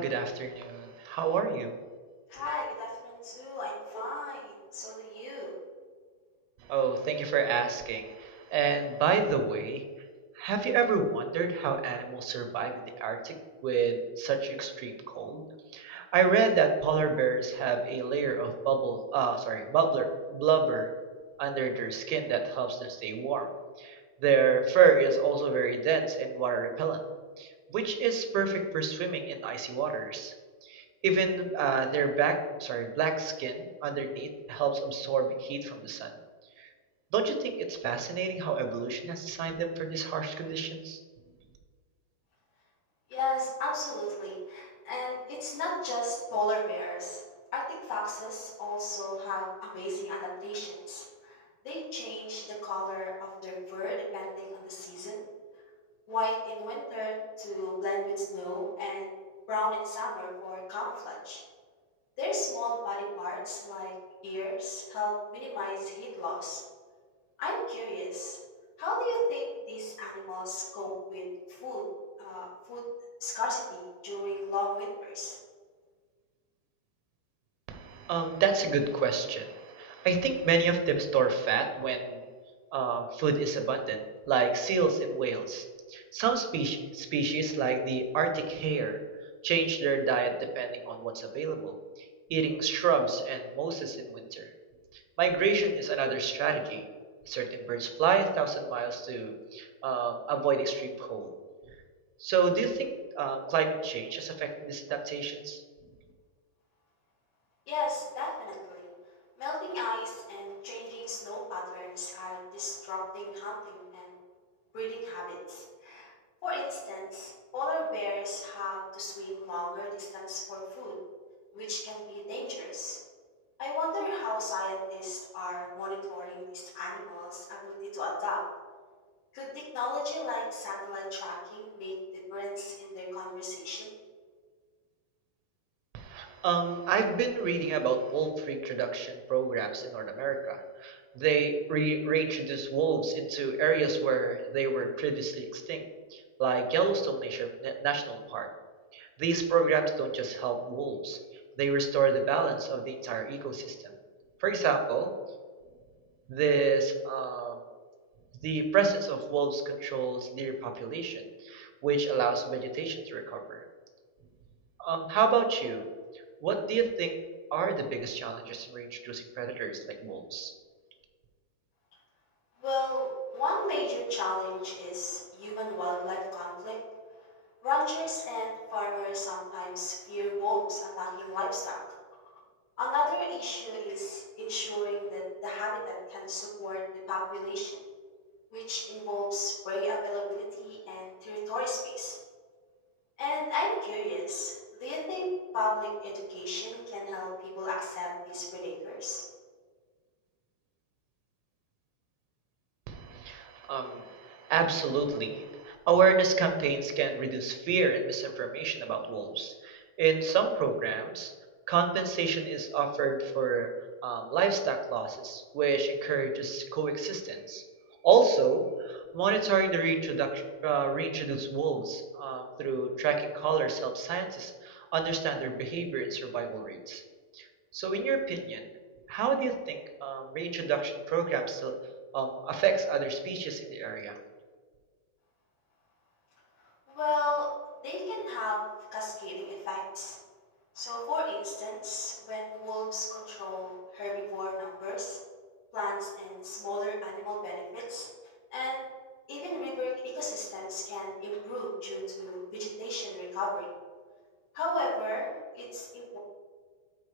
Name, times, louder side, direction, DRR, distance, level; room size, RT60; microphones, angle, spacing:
voice 1, 0.0-1.7 6.6-9.8 10.4-13.4 13.6-15.5 15.7-20.9 21.4-23.5 23.8-27.0 27.4-30.3 30.6-36.1 36.6-36.7 37.1-41.0 77.7-82.3 82.7-84.0 84.3-89.0 89.4-94.5 94.9-96.9 97.3-101.3 102.2-102.9 103.2-105.6 136.0-145.9 146.1-148.5 148.9-151.2 151.6-153.8 154.4-155.1 156.3-157.6 158.4-163.6 164.8-165.8 166.4-167.2 167.5-170.5 202.9-211.3 211.7-213.7 214.0-217.6 218.0-227.0 227.3-227.5 227.7-228.7 229.1-231.8 232.1-234.2, right 5 dB, 90° right, 7 dB, 3.5 m, -29 dB
voice 2, 2.3-5.5 43.1-47.2 47.5-55.2 56.1-59.1 59.5-61.4 62.2-63.9 64.2-66.6 67.4-68.4 68.8-71.8 72.2-72.8 73.2-75.4 107.7-108.9 109.4-114.1 114.7-116.1 116.4-120.9 121.5-123.0 123.6-128.4 129.3-131.9 132.3-133.9 172.6-176.8 177.6-181.8 182.8-186.8 187.1-187.7 188.5-192.2 193.2-194.5 194.8-195.3 195.5-199.2 236.9-237.5 237.8-238.6 238.9-240.2 240.8-245.2 245.7-248.1 248.5-248.8 249.3-253.7 254.5-256.2, left 1 dB, 60° left, -10 dB, 3.6 m, -34 dB
13.0 x 4.5 x 3.1 m, 1.6 s
omnidirectional pair, 5.9 m